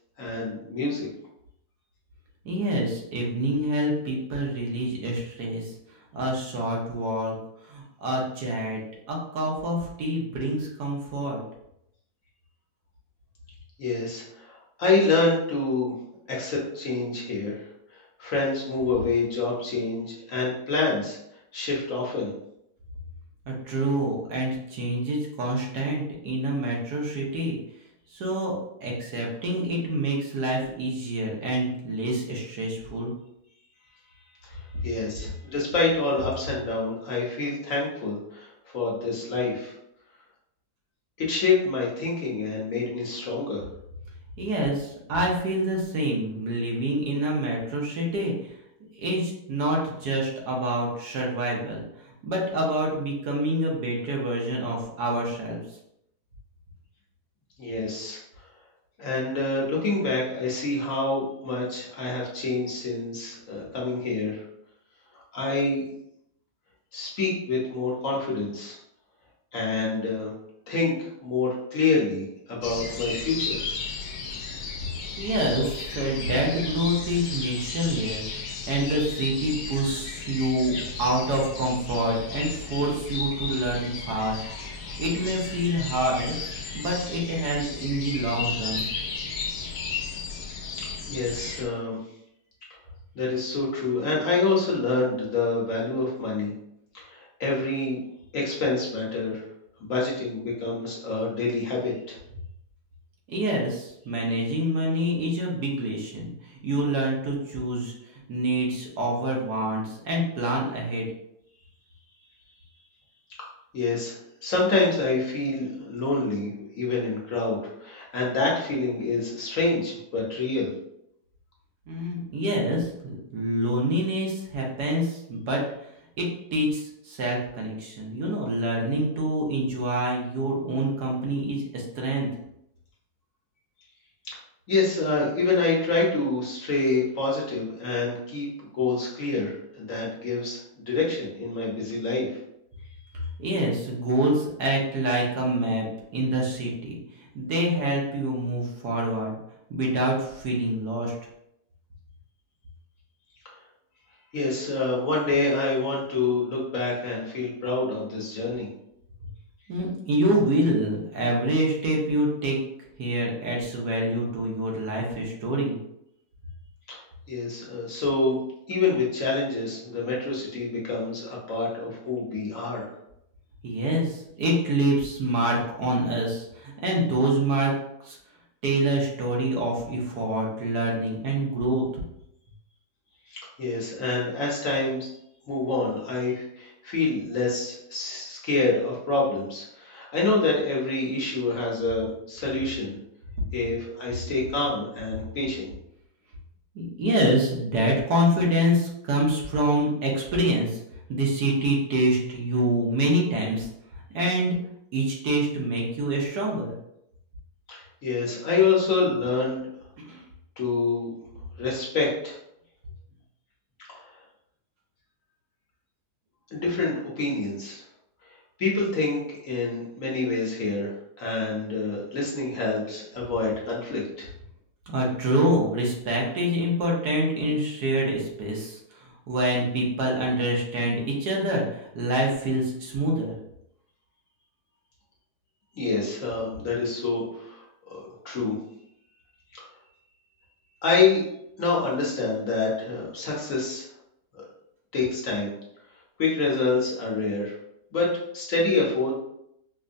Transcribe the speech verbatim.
and music. Yes, evening help people release stress. A short walk, a chat, a cup of tea brings comfort. Yes, I learned to accept change here. Friends move away, job change, and plans shift often. Uh, True, and change is constant in a metro city. So accepting it makes life easier and less stressful. Yes, despite all ups and downs, I feel thankful for this life. It shaped my thinking and made me stronger. Yes, I feel the same. Living in a metro city is not just about survival, but about becoming a better version of ourselves. Yes, and uh, looking back, I see how much I have changed since uh, coming here. I speak with more confidence and uh, think more clearly about my future. Yes, uh, that growth is natural, and the city pushes you out of comfort and force you to learn fast. It may feel hard, but it helps in the long run. Yes, um, that is so true. And I also learned the value of money. Every expense matter. Budgeting becomes a daily habit. Yes, managing money is a big lesson. You learn to choose needs over wants and plan ahead. Yes, sometimes I feel lonely even in crowd, and that feeling is strange but real. Mm, yes, loneliness happens, but it teaches self connection. You know, learning to enjoy your own company is a strength. Yes, uh, even I try to stay positive and keep goals clear. That gives direction in my busy life. Yes, goals act like a map in the city. They help you move forward without feeling lost. Yes, uh, one day I want to look back and feel proud of this journey. Mm, You will. Every step you take here adds value to your life story. Yes, uh, so even with challenges, the metro city becomes a part of who we are. Yes, it leaves mark on us, and those marks tell a story of effort, learning, and growth. Yes, and as times move on, I feel less s- scared of problems. I know that every issue has a solution if I stay calm and patient. Yes, that confidence comes from experience. The city tests you many times, and each test make you stronger. Yes, I also learned to respect different opinions. People think in many ways here, and uh, listening helps avoid conflict. A true respect is important in shared space. When people understand each other, life feels smoother. Yes, um, that is so uh, true. I now understand that uh, success uh, takes time. Quick results are rare, but steady effort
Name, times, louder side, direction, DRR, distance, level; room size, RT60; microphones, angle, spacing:
voice 1, 0.2-1.1 13.8-15.9 16.3-17.6 17.9-21.2 21.5-22.3 34.4-34.6 34.8-39.7 41.2-43.6 57.6-58.2 59.0-64.4 65.3-65.8 66.9-68.8 69.5-70.3 70.7-73.6 91.1-92.0 93.1-96.5 96.9-98.0 98.3-99.4 99.8-102.2 113.7-114.1 114.4-120.7 134.2-134.3 134.7-138.5 138.7-142.4 154.3-158.7 166.9-167.0 167.3-168.4 168.7-172.9 183.3-185.1 185.5-192.9 193.5-195.7 207.7-209.6 210.6-211.1 211.6-212.4 213.9-214.1 216.5-217.8 218.6-224.3 235.8-238.5 240.8-241.2 241.6-243.8 244.3-244.4 244.9-245.5 246.2-247.6 247.9-249.2, left 3 dB, 60° left, -3 dB, 1.2 m, -27 dB
voice 2, 2.4-5.7 6.1-7.3 7.6-8.8 9.1-11.4 23.5-27.6 28.1-28.5 28.8-33.1 44.4-48.3 49.0-51.8 52.2-55.6 75.2-84.4 85.0-86.3 86.7-88.9 103.3-107.9 108.3-111.1 121.9-125.6 126.2-132.3 143.4-145.9 146.1-149.3 149.7-151.1 159.7-162.6 163.0-165.8 173.6-177.7 178.0-178.2 178.6-181.8 196.7-200.8 201.1-203.7 204.1-204.6 204.9-206.7 210.0-210.2 224.9-233.3, right 1 dB, 80° right, -1 dB, 1.4 m, -26 dB
sound 1, 72.6-91.6, left 5 dB, 80° left, 1.2 m, -34 dB
5.0 x 2.1 x 2.6 m, 0.77 s
omnidirectional pair, 1.7 m